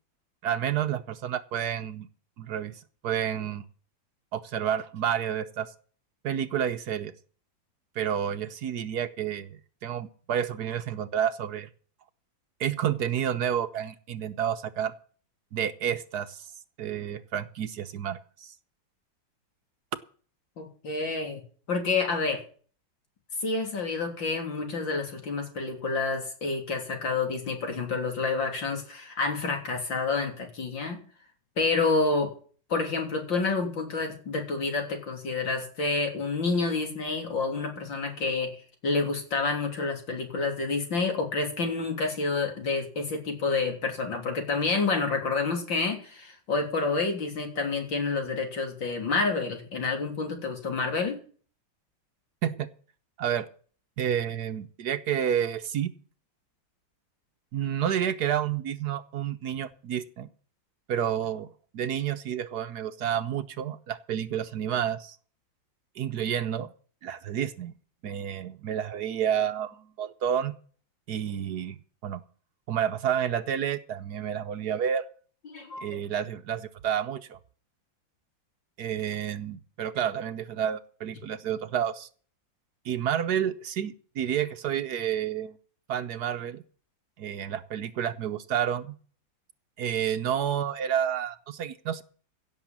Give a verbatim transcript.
Al menos las personas pueden revis- pueden observar varias de estas películas y series, pero yo sí diría que tengo varias opiniones encontradas sobre el contenido nuevo que han intentado sacar de estas eh, franquicias y marcas. Ok, porque a ver, sí he sabido que muchas de las últimas películas eh, que ha sacado Disney, por ejemplo, los live actions, han fracasado en taquilla, pero, por ejemplo, ¿tú en algún punto de, de tu vida te consideraste un niño Disney o una persona que le gustaban mucho las películas de Disney o crees que nunca has sido de ese tipo de persona? Porque también, bueno, recordemos que hoy por hoy Disney también tiene los derechos de Marvel. ¿En algún punto te gustó Marvel? A ver, eh, diría que sí. No diría que era un Disney, un niño Disney, pero de niño sí, de joven me gustaban mucho las películas animadas, incluyendo las de Disney. Me, me las veía un montón y bueno, como la pasaban en la tele, también me las volví a ver, eh, las, las disfrutaba mucho. Eh, pero claro, también disfrutaba películas de otros lados. Y Marvel, sí, diría que soy eh, fan de Marvel. Eh, las películas me gustaron. Eh, no era, no seguí, no,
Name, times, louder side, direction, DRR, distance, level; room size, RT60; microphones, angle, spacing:
voice 1, 0.4-2.1 2.4-2.7 3.0-3.6 4.3-5.7 6.2-7.1 8.0-11.7 12.6-14.9 15.5-16.4 16.8-18.5 52.4-52.7 53.2-53.5 54.0-55.9 57.5-60.3 60.9-65.2 66.0-66.7 67.0-67.7 68.0-70.5 71.1-71.8 72.0-72.2 72.7-75.0 75.8-77.4 78.8-82.1 82.8-85.6 85.9-86.6 87.2-88.9 89.8-92.0, right 9 dB, 65° right, 12 dB, 1.3 m, -30 dB
voice 2, 20.6-21.4 21.7-22.4 23.4-31.0 31.6-32.3 32.7-51.2 75.5-75.9, left 4 dB, 80° left, 3 dB, 4.2 m, -29 dB
16.5 x 7.0 x 7.4 m, 0.42 s
omnidirectional pair, 2.0 m